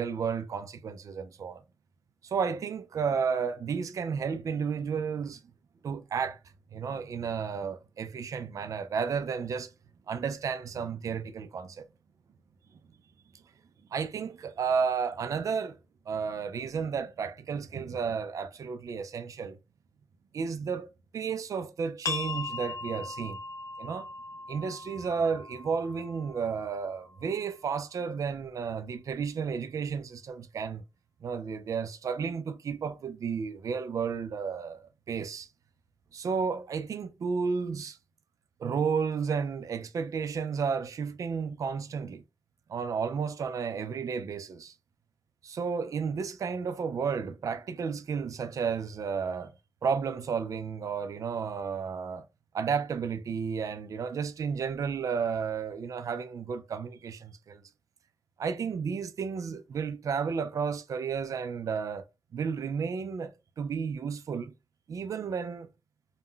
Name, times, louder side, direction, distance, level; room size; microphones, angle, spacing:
voice 1, 0.0-1.6 2.2-5.4 5.8-6.4 6.7-9.7 10.1-11.9 13.9-15.8 16.1-19.6 20.3-23.4 23.8-24.1 24.5-30.8 31.2-35.5 36.1-38.0 38.6-42.2 42.7-44.7 45.4-49.5 49.8-52.3 52.5-57.6 58.4-62.0 62.3-63.3 63.6-64.5 64.9-65.7, right 6 dB, 65° right, 0.3 m, -32 dB
sound 1, 22.0-27.4, left 3 dB, 70° left, 0.4 m, -39 dB
2.2 x 2.1 x 3.7 m
cardioid pair, 55°, 6 cm